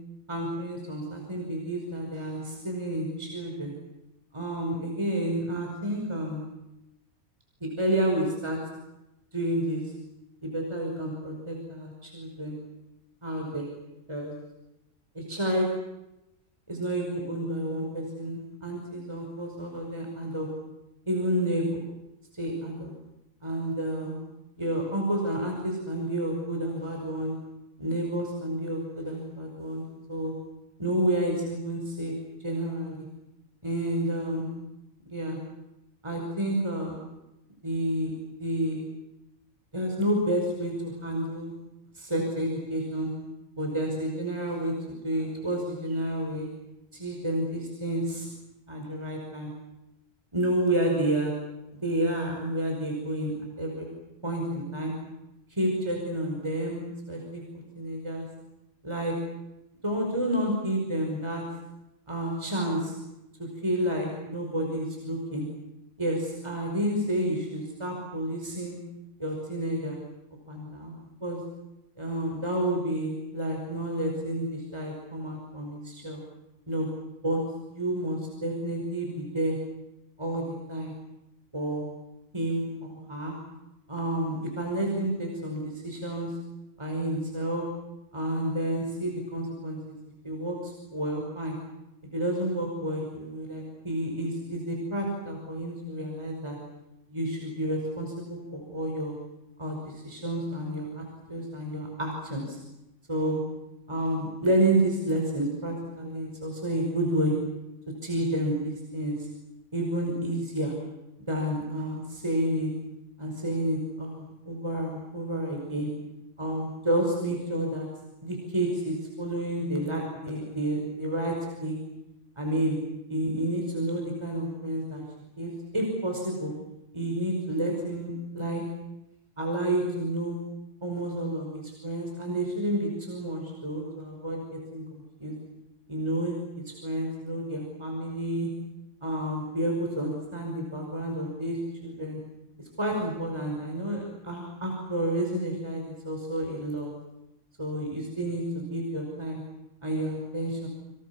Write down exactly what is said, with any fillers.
pampering some certain beliefs that they are instilling in children. Um, again, I think um, the earlier we start doing this, the better we can protect our children out there. Because a child is not even owned by one person. Aunties, uncles, all of them adult, even neighbor stay adult. And uh, your uncles and aunties can be a good and bad one. Neighbors can be a good and bad one. So nowhere is even safe generally. And um, yeah, I think uh, the the there's no best way to handle sex education, but there's a general way to do it. What's the general way? Teach them these things at the right time. Know where they are, they are, and where they're going at every point in time. Keep checking on them, especially for teenagers. Like, don't do not give them that um, chance to feel like nobody is looking. Yes, I didn't say you should start policing your teenager up and down, because um, that would be like not letting the child come out from his shell. No, but you must definitely be there all the time for him or her. Um, you can let him take some decisions by himself and then see the consequences. If it works well, fine. If it doesn't work well, you will like he is is a practical for him to realize that you should be responsible for all your uh, decisions and your attitudes and your actions. So um, learning these lessons practically is also a good way to teach them these things, even easier than uh, saying it and saying it uh, over and over again. Um, just make sure that the kids is following the, li- the, the, the right way. I mean, you, you need to know the kind of friends that she gives. If possible, you need to let him like allow you to know almost all of his friends, and they shouldn't be too much though to avoid getting confused. You know his friends, know their family, um, be able to understand the background of these children. It's quite important. I know uh, after all, raising a child is also a lot, so you still need to give your time and your attention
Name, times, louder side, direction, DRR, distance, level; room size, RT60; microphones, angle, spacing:
voice 1, 0.3-3.7 4.3-6.5 7.6-8.6 9.3-9.8 10.4-12.6 13.2-13.7 14.1-14.3 15.1-15.7 16.7-20.5 21.1-21.8 22.3-22.9 23.4-24.2 24.6-27.3 27.8-30.3 30.8-32.1 32.4-33.1 33.6-34.5 35.1-35.4 36.0-37.0 37.6-38.1 38.4-38.8 39.7-41.5 41.9-43.1 43.6-46.5 46.9-48.3 48.7-49.5 50.3-51.3 51.8-53.9 54.2-54.9 55.6-57.4 57.7-58.3 58.8-59.1 59.8-61.4 62.1-62.9 63.6-65.5 66.0-68.8 69.2-70.0 70.5-71.4 72.0-76.2 76.7-76.9 77.2-77.4 77.7-79.6 80.2-80.9 81.5-81.9 82.3-83.4 83.9-86.3 86.8-87.7 88.1-89.8 90.2-91.6 92.1-96.6 97.1-99.2 99.6-102.6 103.1-103.4 103.9-107.3 108.0-109.2 109.7-110.8 111.3-112.7 113.2-115.9 116.4-117.9 118.2-121.8 122.4-122.8 123.1-125.0 125.4-126.5 126.9-128.6 129.4-130.4 130.8-135.3 135.9-138.5 139.0-142.2 142.8-146.9 147.6-149.4 149.8-150.7, right 1 dB, 20° right, 1 dB, 5.5 m, -30 dB
29.5 x 27.0 x 6.1 m, 0.93 s
omnidirectional pair, 1.5 m